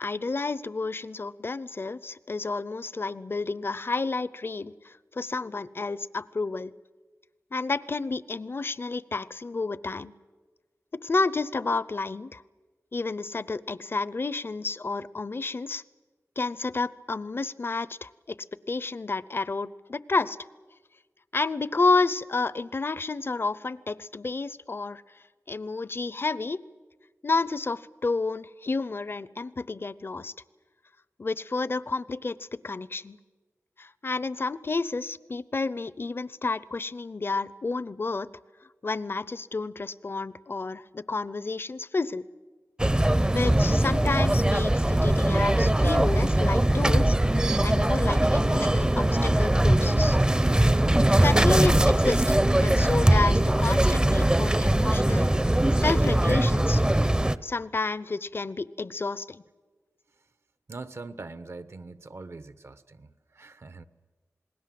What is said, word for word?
Idealized versions of themselves is almost like building a highlight reel for someone else's approval, and that can be emotionally taxing over time. It's not just about lying, even the subtle exaggerations or omissions can set up a mismatched expectation that erode the trust. And because uh, interactions are often text based or emoji heavy, nuances of tone, humor, and empathy get lost, which further complicates the connection. And in some cases, people may even start questioning their own worth when matches don't respond or the conversations fizzle, which sometimes makes the interaction feel less like tools and more like obstacle faces. Concludes its listeners so that consciously self-regulations, sometimes which can be exhausting. Not sometimes, I think it's always exhausting. And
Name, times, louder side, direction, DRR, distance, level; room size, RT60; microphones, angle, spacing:
voice 1, 0.0-6.7 7.5-10.1 11.0-12.4 12.9-15.8 16.4-18.4 18.7-20.4 21.3-25.0 25.5-26.6 27.2-30.3 31.2-33.2 33.8-38.3 38.8-42.2 43.3-47.2 47.6-50.2 51.2-55.3 55.8-56.8 57.4-59.4, left 3 dB, 45° left, 18 dB, 0.7 m, -30 dB
sound 1, 42.8-57.4, right 1 dB, 15° right, 0.7 m, -21 dB
voice 2, 60.7-63.9, right 3 dB, 60° right, 13 dB, 1.1 m, -42 dB
28.0 x 20.0 x 7.7 m, 1.3 s
wide cardioid pair, 75°, 5 cm